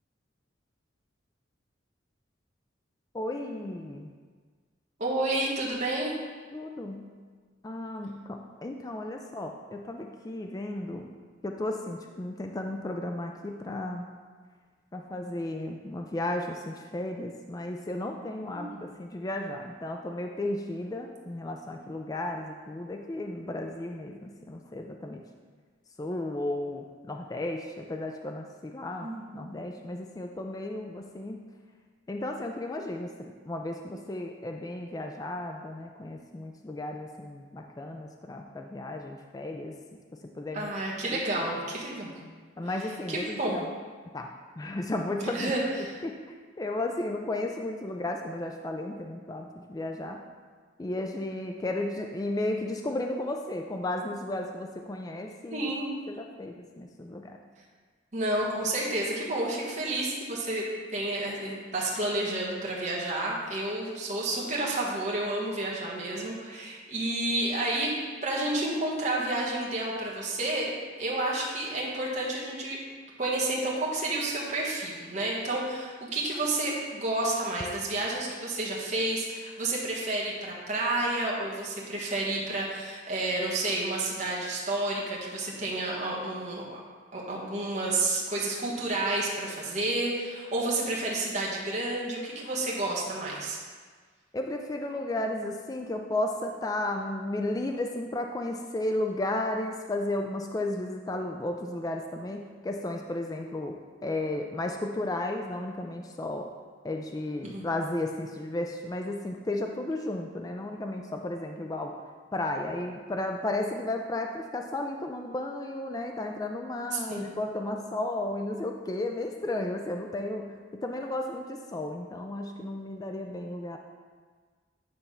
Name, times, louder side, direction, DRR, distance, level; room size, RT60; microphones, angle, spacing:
voice 1, 3.1-4.1 6.5-7.1 7.6-11.1 11.4-14.1 14.9-25.2 26.0-31.5 32.1-39.8 40.1-40.7 41.1-41.4 42.6-43.7 44.1-50.2 50.8-55.7 56.1-57.4 94.3-103.8 104.0-106.5 106.8-112.0 112.3-123.8, left 1 dB, 20° left, 3 dB, 0.3 m, -34 dB
voice 2, 5.0-6.1 18.5-18.8 29.0-29.4 40.5-42.2 43.1-43.6 45.2-45.9 55.5-55.9 58.1-67.9 68.2-70.7 71.0-72.8 73.2-86.8 87.1-93.6 107.4-107.7 116.9-117.3, right 2 dB, 40° right, -4 dB, 1.3 m, -30 dB
9.2 x 3.3 x 5.6 m, 1.5 s
head